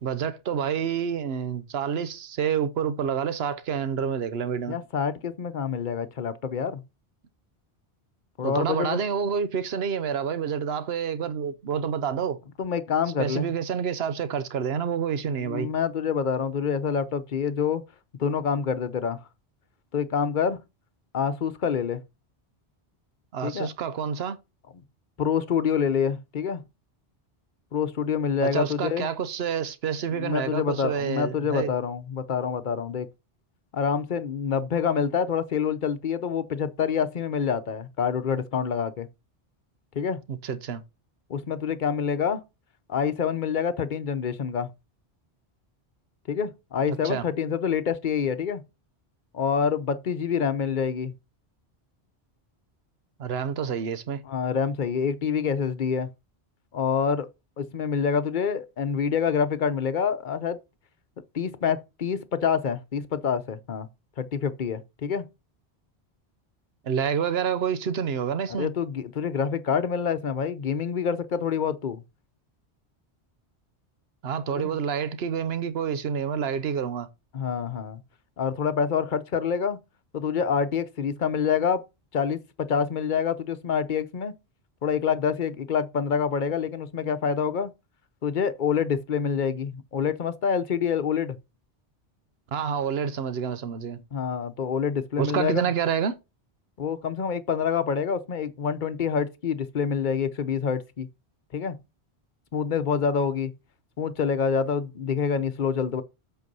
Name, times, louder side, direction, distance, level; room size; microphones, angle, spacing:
voice 1, 0.0-4.8 8.4-12.4 13.2-15.7 23.3-24.4 28.4-31.7 40.3-40.8 46.9-47.2 53.2-54.2 66.8-68.7 74.2-77.1 92.5-94.0 95.2-96.2, right 7 dB, 70° right, 1.1 m, -28 dB
voice 2, 4.7-6.8 8.4-9.0 12.6-13.5 15.3-17.8 18.2-19.2 19.9-20.6 21.1-22.0 23.4-23.7 25.2-26.6 27.7-29.1 30.1-33.1 33.7-39.1 39.9-40.2 41.3-42.4 42.9-44.7 46.3-48.6 49.3-51.1 54.3-56.1 56.7-57.3 57.6-60.6 61.3-63.9 64.2-65.3 68.5-72.0 74.5-74.7 77.3-78.0 78.4-79.8 80.1-81.8 82.1-84.3 84.8-87.7 88.2-91.4 94.1-95.7 96.8-101.1 101.5-101.8 102.5-103.5 104.0-106.0, left 7 dB, 50° left, 0.9 m, -27 dB
8.0 x 4.6 x 5.4 m
omnidirectional pair, 1.1 m